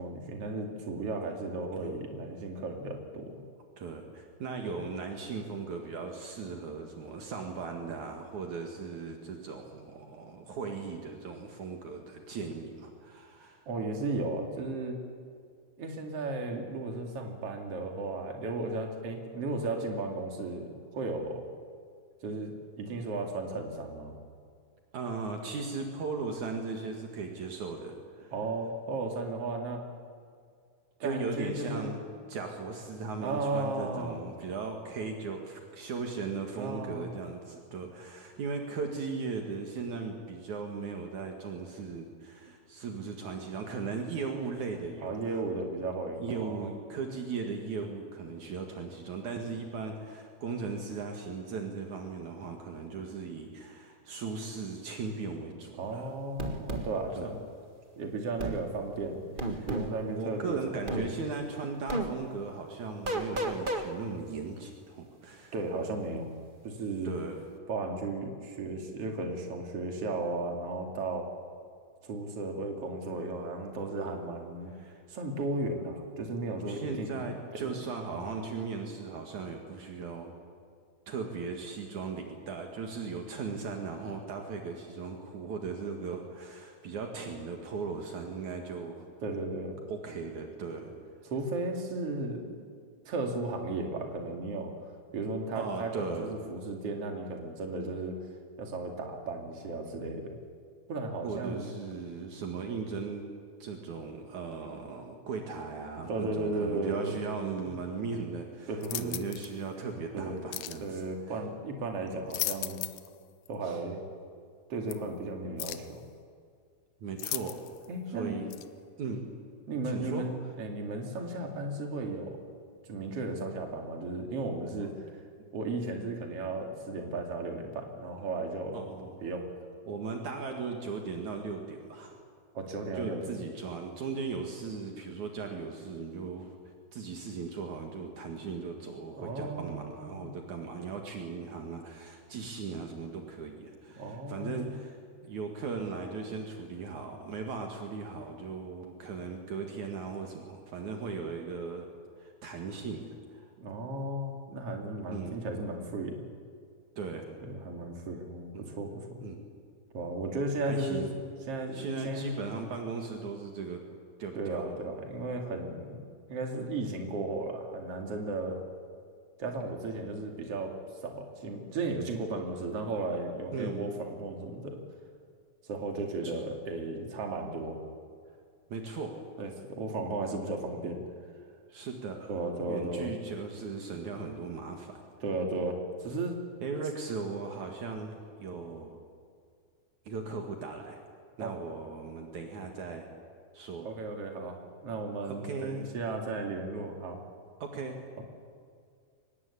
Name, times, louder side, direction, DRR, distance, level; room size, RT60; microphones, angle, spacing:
voice 1, 0.0-3.4 4.6-4.7 13.7-15.0 15.8-21.4 22.2-24.1 28.3-29.8 31.0-31.9 33.2-34.2 36.5-37.1 45.0-46.7 55.8-57.4 58.0-61.1 65.5-66.3 66.6-67.1 67.7-71.3 72.0-74.7 75.1-77.2 77.5-77.7 78.1-78.3 89.2-89.8 91.3-92.7 93.1-94.7 95.1-98.2 98.6-100.4 100.9-101.8 106.1-107.2 107.7-107.8 108.7-109.2 110.1-110.4 110.8-112.9 113.5-114.0 114.7-116.0 117.9-118.5 119.7-122.4 122.8-125.1 125.5-128.8 129.2-129.5 132.5-133.4 138.8-140.3 144.0-144.7 153.6-156.2 157.4-159.2 159.9-161.1 161.5-162.4 164.3-166.0 166.3-168.6 169.4-170.7 171.0-174.8 175.6-177.8 179.4-181.0 182.3-183.1 185.2-186.4 191.4-191.5 193.8-194.6 194.8-197.2 198.2-198.3, right 2 dB, 50° right, 2 dB, 3.4 m, -35 dB
voice 2, 3.8-13.6 24.9-28.3 31.0-32.0 32.3-45.4 46.2-56.1 57.1-57.3 59.6-59.7 60.1-65.5 67.0-67.4 74.0-74.1 74.7-75.0 76.7-80.3 81.1-89.1 89.9-90.9 95.5-96.3 101.2-103.2 103.6-111.0 113.6-113.8 117.0-117.6 118.1-118.5 119.0-119.2 119.8-120.2 128.7-129.2 129.9-132.2 132.9-145.0 145.2-151.9 152.2-153.5 155.1-155.3 157.0-157.3 158.5-158.6 159.2-159.4 160.7-161.1 161.7-163.8 164.2-164.9 173.5-173.9 178.7-179.1 181.7-182.3 182.7-185.0 186.6-188.9 190.1-191.0 191.4-193.1 193.5-193.9 195.3-195.8 197.6-198.0, right 5 dB, 70° right, 3 dB, 3.2 m, -38 dB
sound 1, 56.4-56.9 58.4-58.6 59.4-59.9 60.9-61.1 61.9-62.1 63.0-63.8, right 2 dB, 30° right, 1.0 m, -31 dB
sound 2, 108.8-109.5 110.5-110.8 112.1-113.1 113.5-113.6 114.9-115.0 115.6-115.9 117.2-117.9 118.5-118.7, left 15 dB, 90° left, 2.4 m, -36 dB
24.0 x 20.0 x 8.5 m, 2.2 s
omnidirectional pair, 3.6 m